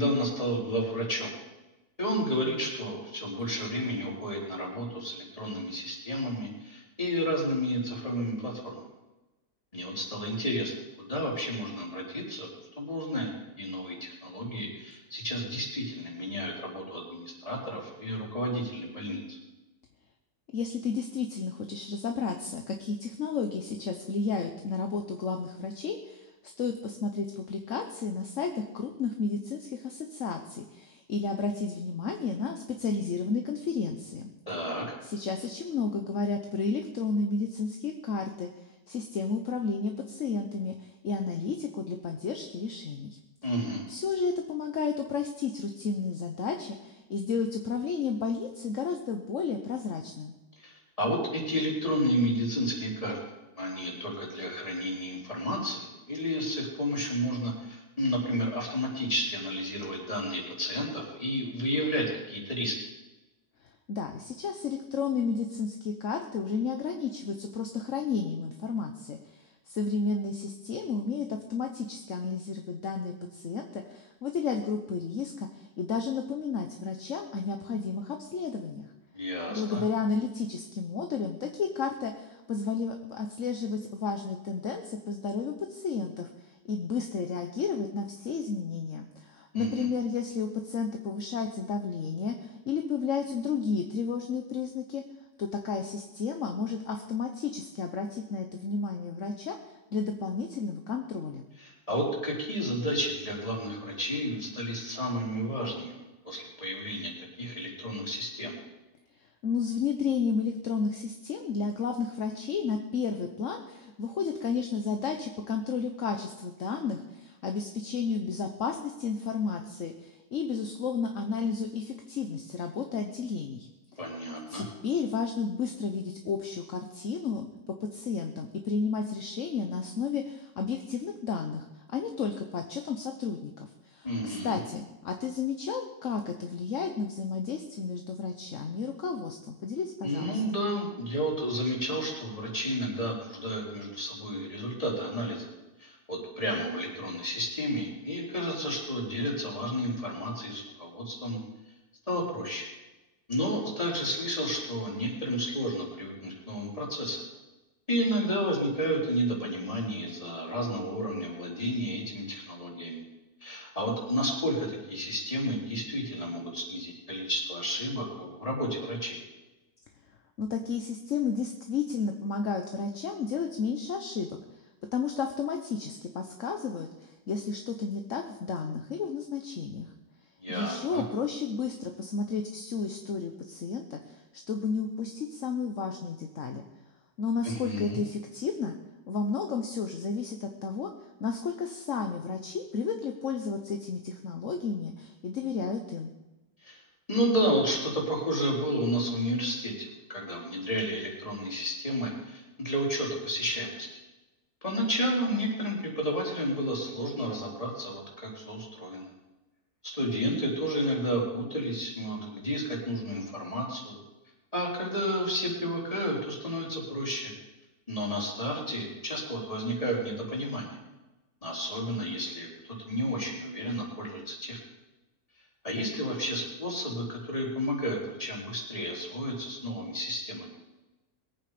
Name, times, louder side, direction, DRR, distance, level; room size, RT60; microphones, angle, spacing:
voice 1, 0.0-1.3 2.0-8.8 9.7-10.7 11.0-13.3 13.6-19.4 34.5-34.9 43.4-43.8 50.6-53.2 53.6-62.9 79.1-79.8 89.5-89.9 101.6-108.6 124.0-124.7 134.0-134.6 140.0-145.5 145.8-151.4 152.1-152.7 153.3-157.2 157.9-163.0 163.4-169.2 180.4-181.0 187.4-188.0 196.6-196.8 197.1-203.9 204.6-209.1 209.8-214.0 214.5-217.3 217.9-220.8 221.4-224.6 225.6-230.5, equal, 25° left, -4 dB, 4.1 m, -31 dB
voice 2, 20.5-26.3 26.6-34.3 35.0-38.5 38.9-43.2 43.9-50.3 63.9-78.9 79.5-95.0 95.4-101.5 109.4-123.7 124.5-131.7 131.9-140.4 170.4-174.4 174.9-179.9 180.5-184.2 184.5-186.6 187.2-188.8 189.1-190.9 191.2-196.1, left 5 dB, 60° left, 4 dB, 1.3 m, -32 dB
22.0 x 8.8 x 5.1 m, 1.1 s
omnidirectional pair, 1.6 m